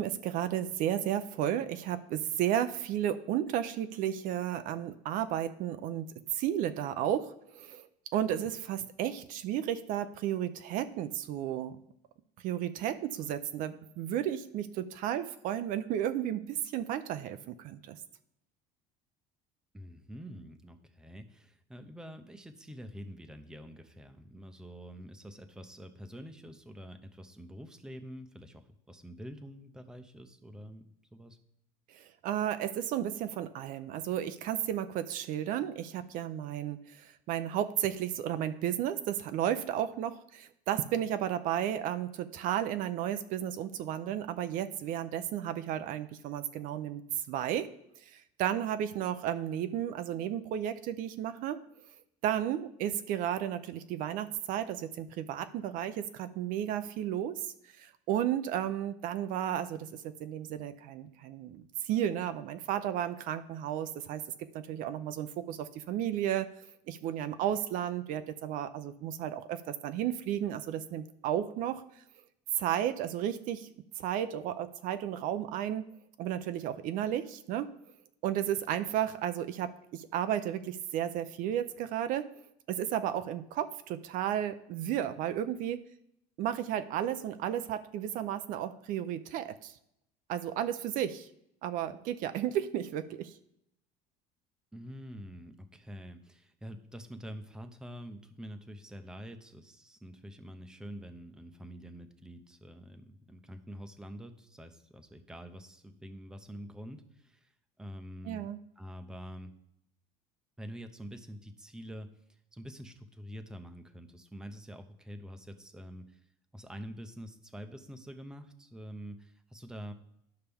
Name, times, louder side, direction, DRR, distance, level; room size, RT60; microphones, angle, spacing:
voice 1, 0.0-11.8 12.4-18.0 31.9-47.0 47.3-47.7 48.1-51.6 52.2-57.5 57.8-64.2 64.5-66.5 66.9-71.8 72.6-73.7 74.0-75.9 76.2-77.7 78.2-82.3 82.7-85.8 86.4-89.7 90.3-91.3 91.6-93.3 108.2-108.6, right 10 dB, 55° right, 10 dB, 0.5 m, -33 dB
voice 2, 19.7-31.4 94.7-107.5 107.8-108.5 108.8-109.5 110.6-112.1 112.5-116.2 116.5-119.9, equal, 5° right, 8 dB, 0.7 m, -46 dB
11.5 x 5.7 x 3.5 m, 0.77 s
cardioid pair, 130°, 17 cm